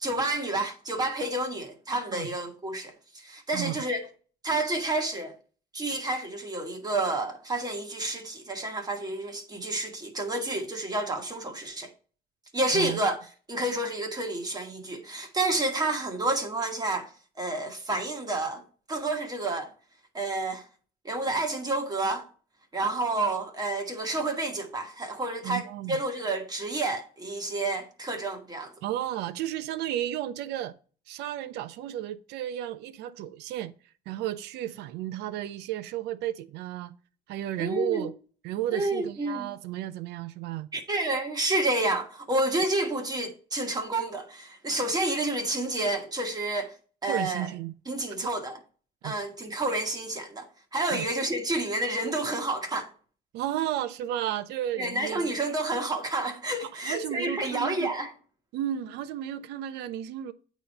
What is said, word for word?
酒吧女吧，酒吧陪酒女他们的一个故事。但是就是他最开始剧一开始就是有一个发现一具尸体，在山上发现一具一具尸体，整个剧就是要找凶手是谁，也是一个你可以说是一个推理悬疑剧，但是它很多情况下呃反映的更多是这个呃人物的爱情纠葛，然后呃这个社会背景吧，或者是他揭露这个职业一些特征这样子。哦，就是相当于用这个杀人找凶手的这样一条主线，然后去反映他的一些社会背景啊，还有人物、嗯、人物的性格呀、嗯、怎么样怎么样，是吧？是是这样，我觉得这部剧挺成功的。首先一个就是情节确实呃挺紧凑的，嗯、呃，挺扣人心弦的。还有一个就是剧里面的人都很好看。哦，是吧？就是对，男生女生都很好看，所以很养眼。嗯，好久没有看那个林心如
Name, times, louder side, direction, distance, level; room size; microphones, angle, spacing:
voice 1, 0.0-4.0 4.4-5.3 5.7-11.9 12.5-13.2 13.5-17.1 17.4-18.6 18.9-19.7 20.1-20.6 21.0-22.3 22.7-28.7 37.6-38.1 38.7-39.5 40.7-46.7 47.0-47.5 47.9-48.6 49.0-52.9 54.8-58.1, right 2 dB, 25° right, 1.4 m, -29 dB
voice 2, 3.5-3.8 12.7-13.1 25.4-26.0 28.8-30.7 31.1-33.7 34.1-36.9 37.3-38.2 38.4-40.7 47.1-47.7 48.2-48.3 49.0-49.2 50.9-51.1 53.3-55.3 56.6-57.9 58.5-60.3, right 12 dB, 85° right, 0.6 m, -33 dB
8.5 x 3.1 x 5.3 m
cardioid pair, 110°, 17 cm